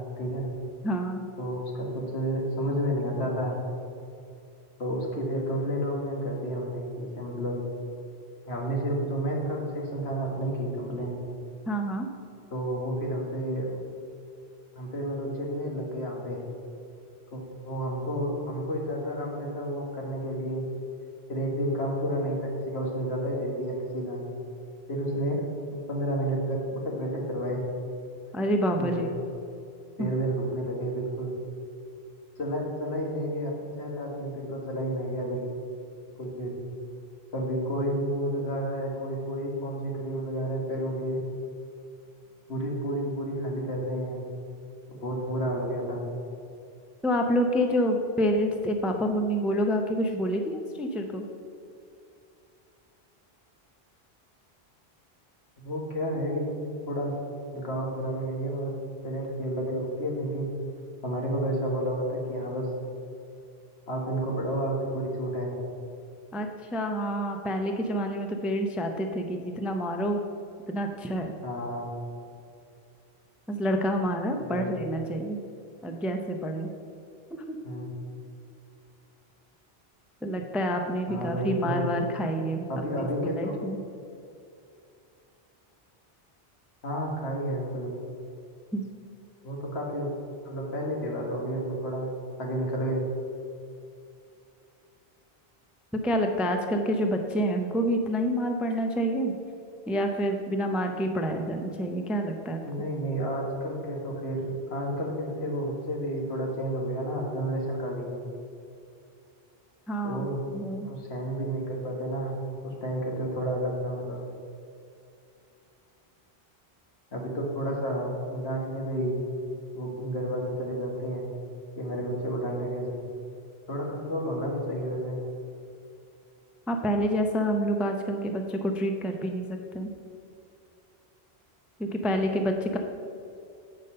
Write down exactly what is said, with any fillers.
ठीक है? हाँ। तो उसका कुछ समझ में नहीं आता था। तो उसकी फिर कंप्लेंट वम्प्लेन कर दी हमने, जैसे मतलब हमने सिर्फ जो मैथ का सेक्शन था ना वहीं की कंप्लेंट। हाँ हाँ। तो वो फिर हम पे हम पे मतलब चिढ़ने लग गए यहाँ पे। तो वो हमको हमको ही ज़्यादा काम देता वो करने के लिए। फिर एक दिन काम पूरा नहीं था किसी का, उसने ज़्यादा ही दे दिया किसी का। फिर उसने पंद्रह मिनट तक उठक बैठक करवाई। अरे बाबा रे। फेयरवेल घूमने लगे बिल्कुल। चला चला ही नहीं गया, छः सात दिन तक तो चला ही नहीं गया बिल्कुल कुछ भी। कभी कोई वो लगा रहा है, कोई कोई कौन सी क्रीम लगा रहा है पैरों पे, पूरी पूरी पूरी खाली कर रहे हैं। बहुत बुरा हो गया था। तो आप लोग के जो पेरेंट्स थे, पापा मम्मी, वो लोग आके कुछ बोले थे उस टीचर को? वो क्या है थोड़ा गाँव ग्रामीण एरिया में पेरेंट्स की अलग होती है थिंकिंग। हमारे को ऐसा बोला होता है कि हाँ बस आप इनको पढ़ाओ, आप पूरी छूट है। अच्छा हाँ, पहले के ज़माने में तो पेरेंट्स चाहते थे कि जितना मारो उतना अच्छा है, हाँ बस लड़का हमारा पढ़ लेना चाहिए, अब जैसे पढ़े। हम्म, तो लगता है आपने भी हाँ काफ़ी वही तो। मार वार खाई है अभी अपनी अभी स्कूल के तो लाइफ में। हाँ खाई है थोड़ी। वो तो काफी मतलब पहले की बात हो गई, अब तो थोड़ा आगे निकल गए। तो क्या लगता है आजकल के जो बच्चे हैं उनको भी इतना ही मार पड़ना चाहिए या फिर बिना मार के ही पढ़ाया जाना चाहिए, क्या लगता है आपको? नहीं नहीं, आजकल के तो फिर आजकल के फिर वो बच्चे भी थोड़ा चेंज हो गया ना जनरेशन का भी। तो हाँ वो वो सहन भी नहीं कर पाते ना। उस टाइम के तो थोड़ा अलग था मतलब। अभी तो थोड़ा सा डांटने में ही वो घर वाले चले जाते हैं कि मेरे बच्चे को डांटे कैसे। थोड़ा कंट्रोल होना भी चाहिए वैसे। हाँ, पहले जैसा हम लोग आजकल के बच्चों को ट्रीट कर भी नहीं सकते, क्योंकि पहले के बच्चे का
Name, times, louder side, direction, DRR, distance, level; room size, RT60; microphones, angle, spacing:
voice 1, 0.8-1.2 11.7-12.1 28.3-29.1 30.0-30.1 47.0-51.3 66.3-70.2 70.7-71.3 73.5-75.4 75.8-76.7 77.3-77.6 80.2-83.8 88.7-88.8 96.0-99.3 99.9-102.6 109.9-110.9 126.7-129.9 131.8-132.8, equal, ahead, 4 dB, 0.4 m, -28 dB
voice 2, 1.4-3.6 4.8-7.6 8.5-11.1 12.5-13.8 14.8-16.4 17.3-20.6 21.3-24.2 24.9-25.4 25.9-27.6 28.8-29.1 30.0-31.3 32.4-33.5 33.8-35.4 36.2-36.5 37.3-41.2 42.5-44.2 44.9-46.0 55.6-56.5 56.9-57.1 57.5-58.7 59.0-60.5 61.0-62.7 63.9-65.5 71.4-72.0 74.5-74.7 77.6-77.9 81.1-81.8 82.7-83.5 86.8-87.9 89.4-90.1 90.4-92.1 92.4-93.0 102.6-108.1 110.0-110.4 110.8-112.3 112.6-114.2 117.1-119.2 119.7-121.3 121.8-122.8 123.7-125.2, right 1 dB, 80° left, -2 dB, 1.7 m, -31 dB
8.0 x 5.4 x 5.5 m, 2.6 s
omnidirectional pair, 1.1 m